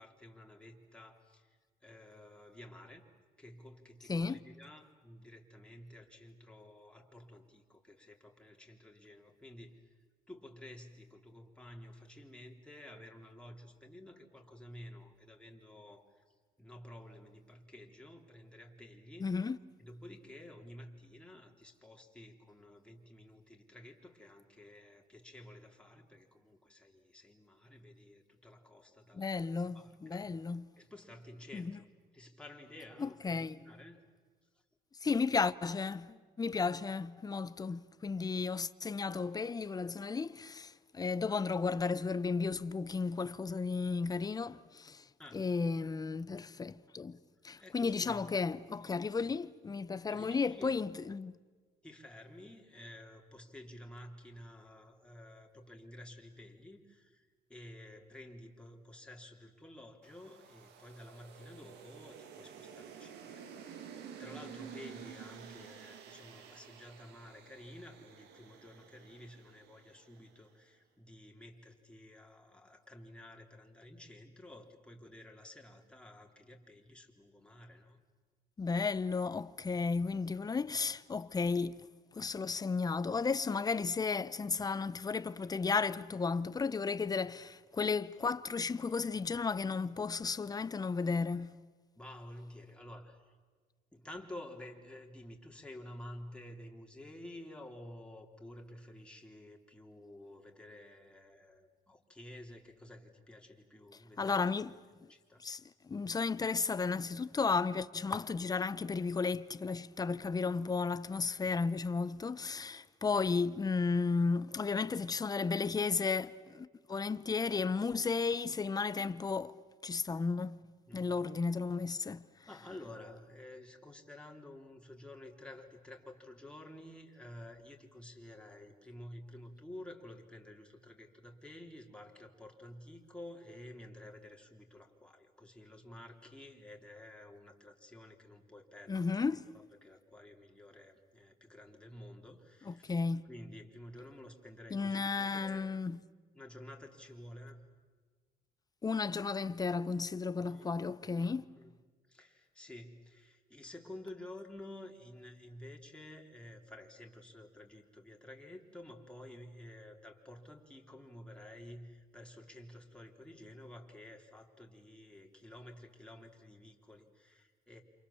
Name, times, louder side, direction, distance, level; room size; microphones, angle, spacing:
voice 1, 0.0-3.1 3.4-19.4 19.8-30.3 30.8-31.9 32.1-34.0 34.5-34.6 45.2-45.5 47.6-48.3 50.1-50.7 51.8-78.0 92.0-93.3 93.9-104.8 105.1-105.4 120.9-121.2 122.5-139.0 139.3-139.4 139.8-142.9 143.2-145.7 146.3-147.6 150.4-150.7 151.1-151.7 152.1-167.8, left 1 dB, 5° left, 3.6 m, -52 dB
voice 2, 4.1-4.4 19.2-19.6 29.1-30.7 31.5-31.8 33.0-33.6 35.0-45.1 45.3-47.2 47.4-51.3 78.6-81.8 82.1-91.5 104.2-104.7 105.4-120.6 120.9-122.2 138.9-139.5 142.7-143.2 144.7-146.0 148.8-151.4, left 4 dB, 20° left, 0.9 m, -34 dB
sound 1, 60.0-70.4, right 7 dB, 80° right, 2.5 m, -51 dB
29.0 x 27.5 x 7.2 m
cardioid pair, 110°, 17 cm